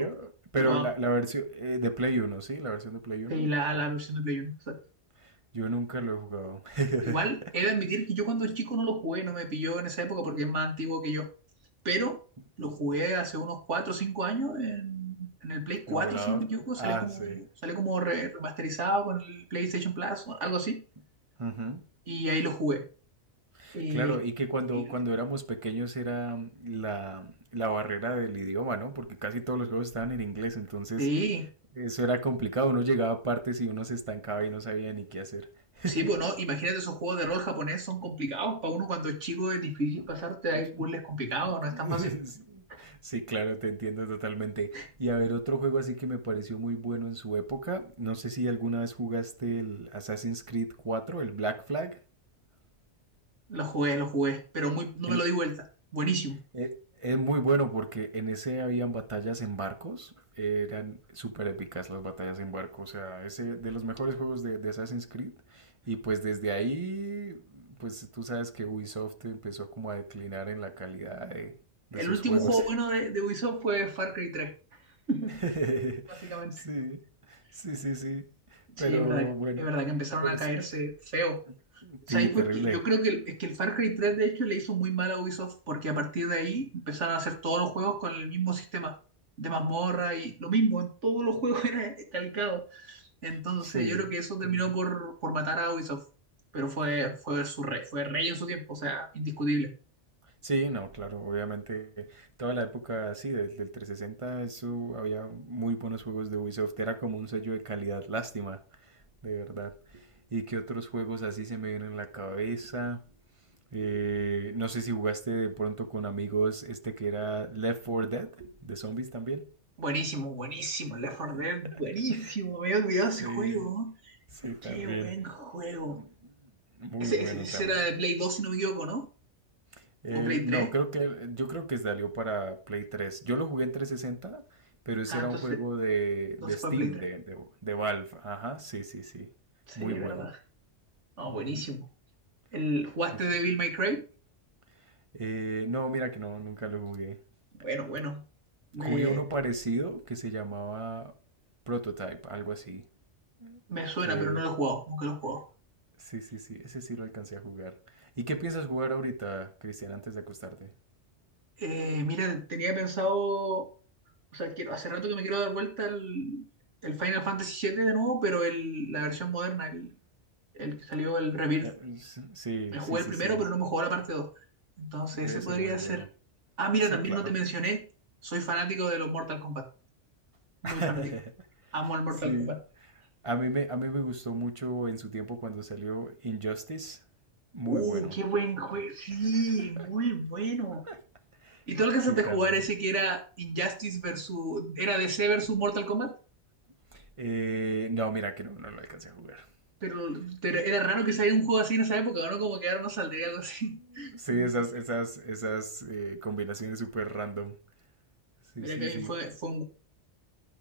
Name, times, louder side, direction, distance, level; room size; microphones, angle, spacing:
voice 1, 0.0-3.5 5.2-7.2 15.9-16.4 16.8-17.4 21.4-21.8 23.6-31.1 31.8-35.5 35.8-36.1 38.0-38.1 40.7-40.8 41.7-51.9 55.1-55.2 56.5-71.5 71.9-72.6 75.4-79.7 80.2-80.5 81.8-82.8 93.6-94.0 94.4-94.6 100.4-108.6 109.2-113.0 113.7-119.5 123.2-123.7 124.3-125.1 125.8-126.1 126.8-127.7 130.0-134.4 134.9-139.3 139.8-140.3 141.2-141.7 145.1-147.2 148.8-151.1 151.7-152.8 153.4-153.6 154.0-154.4 156.0-157.7 158.2-160.7 171.6-173.4 175.1-176.1 176.9-177.2 180.6-181.2 182.2-182.6 183.2-187.0 187.5-188.1 190.9-191.0 191.4-191.6 192.1-192.5 197.2-199.4 204.1-207.5 208.5-209.1, right 3 dB, 30° right, 1.2 m, -32 dB
voice 2, 0.6-0.9 3.3-4.8 7.0-11.3 11.9-12.2 12.6-20.8 22.1-22.8 23.7-24.2 24.7-24.8 31.0-31.5 35.9-42.1 42.8-42.9 44.7-44.9 53.5-55.5 55.9-56.4 71.9-74.5 75.1-75.4 76.3-76.5 78.8-79.3 79.6-81.4 82.1-88.9 89.4-96.0 96.5-99.7 119.8-124.2 124.6-126.0 127.0-129.1 130.1-130.7 135.1-135.6 136.4-137.0 139.7-140.4 141.2-141.8 142.5-144.0 147.5-148.2 148.7-149.2 153.7-155.4 161.6-163.7 164.3-166.4 166.8-169.9 170.5-171.7 172.7-174.3 174.8-176.0 176.6-177.8 178.2-179.6 180.6-181.1 181.7-182.6 187.6-190.8 191.7-196.1 199.8-204.5 208.6-209.6, right 2 dB, 90° right, 2.2 m, -30 dB
11.0 x 5.7 x 5.0 m
omnidirectional pair, 1.2 m